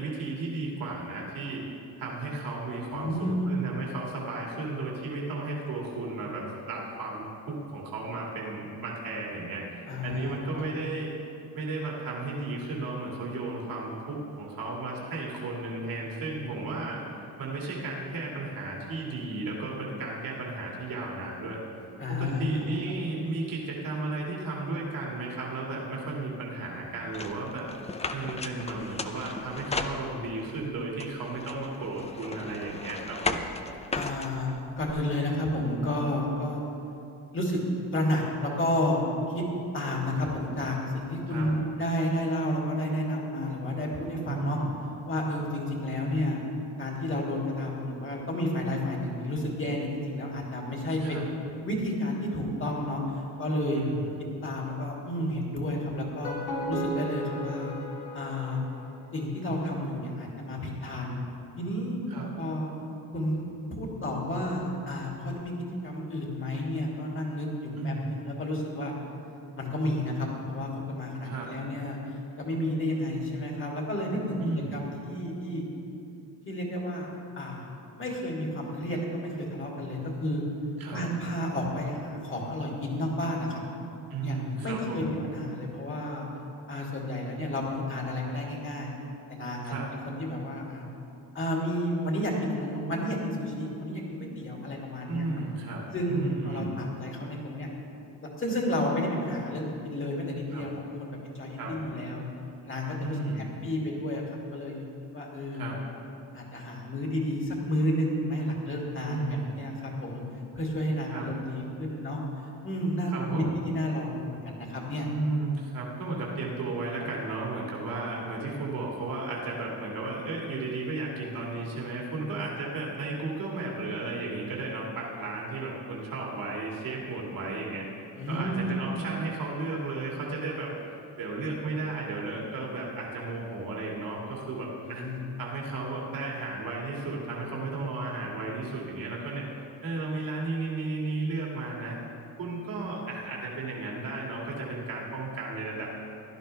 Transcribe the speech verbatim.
วิธีที่ดีกว่านะที่ทำให้เขามีความสุขขึ้นทำให้เขาสบายขึ้นโดยที่ไม่ต้องให้ตัวคุณมาแบบรับความทุกข์ของเขามาเป็นมาแทนอย่างเงี้ยอันนี้มันก็ไม่ได้ไม่ได้แบบทำให้ดีขึ้นเนาะเหมือนเขาโยนความทุกข์ของเขามาให้คนหนึ่งแทนซึ่งผมว่ามันไม่ใช่การแก้ปัญหาที่ดีแล้วก็เป็นการแก้ปัญหาที่ยาวนานด้วยปกตินี่มีกิจกรรมอะไรที่ทำด้วยกันไหมครับแล้วแบบไม่ค่อยมีปัญหากันหรือว่าแบบมันเป็นเหมือนกับว่าทำให้เขาอารมณ์ดีขึ้นโดยที่เขาไม่ต้องมาโกรธคุณอะไรอย่างเงี้ยครับก่อนอื่นเลยนะครับผมก็รู้สึกตระหนักแล้วก็คิดตามนะครับผมจากสิ่งที่คุณได้ได้เล่าแล้วก็ได้แนะนำมาหรือว่าได้พูดให้ฟังเนาะว่าเออจริงๆแล้วเนี่ยการที่เราโดนกระทำหรือว่าต้องมีฝ่ายใดฝ่ายหนึ่งรู้สึกแย่จริงๆแล้วอาจจะไม่ใช่เป็นวิธีการที่ถูกต้องเนาะก็เลยคิดตามแล้วก็เห็นด้วยครับแล้วก็รู้สึกได้เลยครับว่าสิ่งที่เราทำอยู่เนี่ยอาจจะมาผิดทางทีนี้พอคุณพูดตอบว่าพอจะมีกิจกรรมอื่นไหมเนี่ยก็นั่งนึกอยู่แบบนึงแล้วก็รู้สึกว่ามันก็มีนะครับเพราะว่าเขาก็มาขนาดนี้แล้วเนี่ยจะไม่มีได้ยังไงใช่ไหมครับแล้วก็เลยนึกถึงกิจกรรมที่ที่ที่เรียกได้ว่าไม่เคยมีความเครียดก็ไม่เคยทะเลาะกันเลยก็คือการพาออกไปหาของอร่อยกินนอกบ้านนะครับเนี่ยไม่เคยมีปัญหาเลยเพราะว่าส่วนใหญ่แล้วเนี่ยเราทานอะไรก็ได้ง่ายๆแต่นางเป็นคนที่แบบว่ามีวันนี้อยากกินวันนี้อยากกินซูชิวันนี้อยากกินก๋วยเตี๋ยวอะไรประมาณนี้ซึ่งเราตามใจเขาในตรงเนี้ยซึ่งซึ่งเราไม่ได้มีปัญหาเรื่องกินเลยไม่แต่นิดเดียวผมเป็นคนแบบ enjoy eating อยู่แล้วนางก็จะรู้สึกแฮปปี้ไปด้วยครับก็เลยว่าเอออาจจะหามื้อดีๆสักมื้อหนึ่งไม่หลังเลิกงานแบบนี้ครับผมเพื่อช่วยให้นางอารมณ์ดีขึ้นเนาะอืมน่าเป็นวิธีที่น่าลองเหมือนกันนะครับเนี่ยครับก็เหมือนกับเตรียมตัวไว้แล้วกันเนาะเหมือนกับว่าเหมือนที่คุณบอกเพราะว่าอาจจะแบบเหมือนกับว่าเอ้ยอยู่ดีๆก็อยากกินตอนนี้ใช่ไหมคุณก็อาจจะแบบใน Google Map หรืออะไรอย่างนี้ก็ได้เนาะปักร้านที่แบบคุณชอบไว้เซฟโหมดไว้อย่างเงี้ยก็อาจจะเป็นออปชั่นให้เขาเลือกเลยเขาจะได้แบบเดี๋ยวเลือกไม่ได้เดี๋ยวเลิกก็แบบอาจจะโมโหอะไรเนาะก็คือแบบทำให้เขาแบบได้อาหารไวที่สุดทำให้เขาไม่ต้องรออาหารไวที่สุดอย่างเงี้ยแล้วก็เนี่ยเออเรามีร้านนี้นี่นี่นี่เลือกมานะคุณก็อาจจะเป็นอย่างนั้นได้เนาะก็จะเป็นการป้องกันในระดับ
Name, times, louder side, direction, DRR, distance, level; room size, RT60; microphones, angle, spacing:
voice 1, 0.0-1.6 2.0-9.6 10.0-11.1 11.5-17.0 17.4-21.6 22.1-27.7 28.1-33.5 41.3-41.5 44.3-44.7 51.0-51.2 53.8-54.0 62.1-62.3 67.8-68.2 71.2-71.5 74.4-74.7 80.8-81.0 84.1-85.1 89.6-89.9 95.1-96.7 100.5-100.7 101.6-101.7 103.0-103.5 105.5-105.8 109.1-109.6 111.1-111.3 113.1-113.5 115.1-127.8 128.3-130.7 131.2-135.0 135.4-139.5 139.8-142.0 142.4-145.9, right 3 dB, 70° right, -3 dB, 2.3 m, -34 dB
voice 2, 2.9-3.6 9.9-10.6 16.2-16.8 22.0-22.7 33.9-36.6 37.3-37.6 37.9-39.0 39.3-39.4 39.7-44.6 45.0-46.4 46.8-51.2 51.6-53.9 54.4-57.7 58.1-58.6 59.1-61.2 61.6-62.0 62.4-62.7 63.1-63.4 63.7-65.5 65.8-68.9 69.6-74.4 74.7-75.6 76.5-77.1 77.3-77.7 78.0-80.4 80.9-83.6 84.2-84.4 84.6-86.3 86.7-88.9 89.3-90.8 91.3-95.3 95.9-97.7 98.4-102.2 102.6-104.9 105.1-105.7 106.3-110.2 110.5-112.2 112.6-115.1 128.1-129.0 134.8-135.2, left 1 dB, 35° left, -2 dB, 2.7 m, -31 dB
sound 1, 27.1-30.5 31.0-34.9, left 3 dB, 20° left, 0.6 m, -36 dB
sound 2, 56.0-59.2, equal, 85° left, 3.2 m, -35 dB
16.0 x 11.0 x 3.4 m, 2.8 s
cardioid pair, 95°, 36 cm